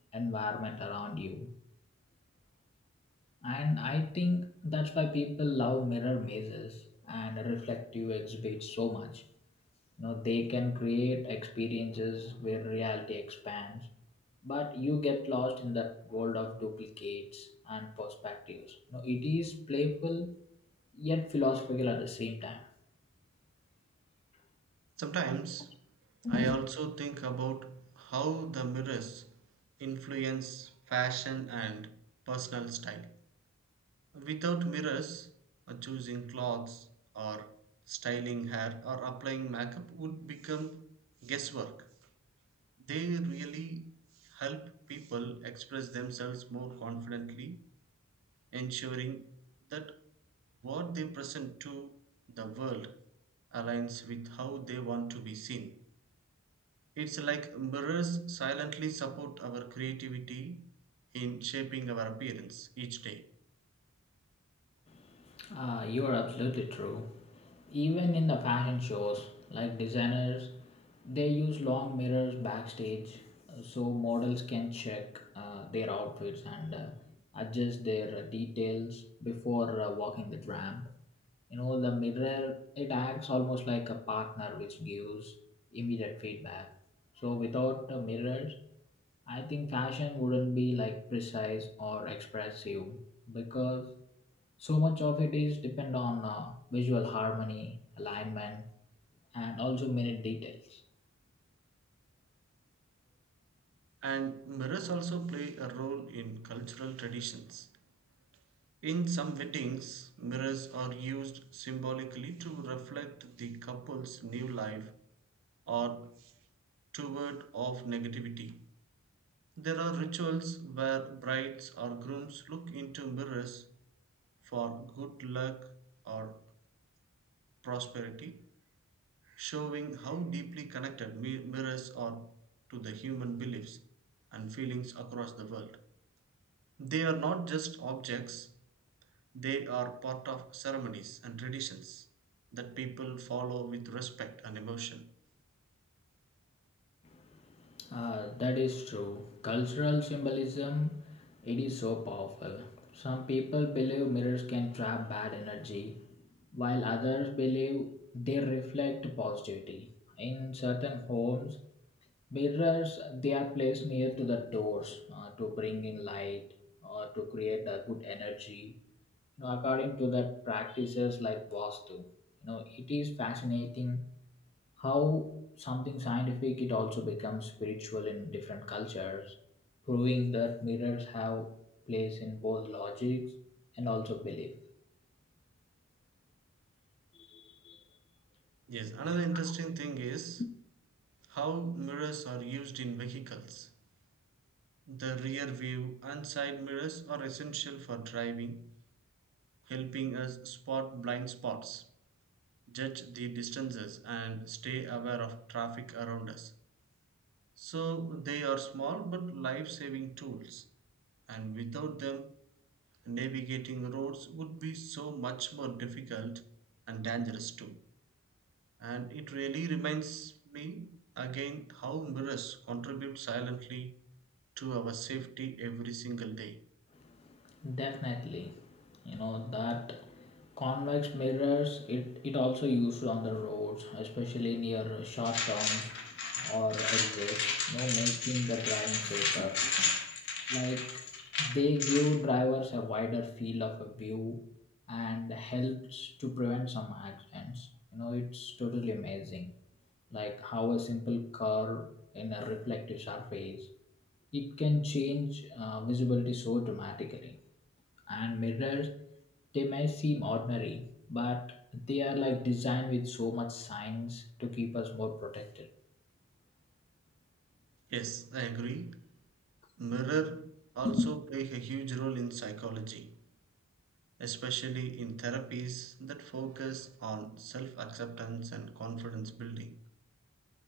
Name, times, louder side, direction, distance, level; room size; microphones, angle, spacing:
voice 1, 0.1-1.5 3.4-9.2 10.0-13.9 14.4-20.3 20.9-22.7 26.2-26.5 64.9-77.0 77.3-80.8 81.5-85.3 85.7-86.7 87.2-88.6 89.3-93.0 93.3-93.9 94.6-98.7 99.3-100.8 147.1-147.2 147.7-156.1 156.5-159.9 160.2-161.6 162.3-166.5 166.8-168.7 169.4-172.1 172.4-174.0 174.8-179.4 179.9-181.5 181.9-183.3 183.7-184.6 187.2-187.8 190.4-190.5 227.0-236.0 236.4-239.6 240.5-241.1 241.4-244.4 244.9-249.5 250.1-251.9 252.1-253.7 254.3-257.4 258.1-259.0 259.5-265.7 270.8-271.1, left 3 dB, 30° left, 0.4 m, -34 dB
voice 2, 25.0-25.7 26.3-29.3 29.8-32.0 32.3-33.1 34.1-35.3 35.7-36.9 37.1-37.5 37.9-40.9 41.2-41.9 42.9-43.9 44.2-47.6 48.5-49.3 49.7-50.0 50.6-51.9 52.3-53.0 53.5-55.8 57.0-60.7 61.1-63.3 104.0-107.7 108.8-114.9 115.7-116.2 116.9-118.6 119.6-123.7 124.5-125.7 126.0-126.4 127.6-128.4 129.4-132.3 132.7-133.8 134.3-135.8 136.8-138.5 139.3-142.1 142.5-145.1 188.7-190.4 191.3-193.7 194.9-198.7 199.7-201.9 202.7-206.5 207.6-210.6 211.3-212.3 213.1-216.4 216.9-217.8 218.8-224.0 224.6-226.6 267.9-269.0 269.8-270.5 270.8-273.2 274.2-279.8, right 6 dB, 65° right, 0.3 m, -37 dB
sound 1, 235.2-242.1, left 5 dB, 55° left, 1.3 m, -33 dB
6.6 x 6.6 x 2.2 m
head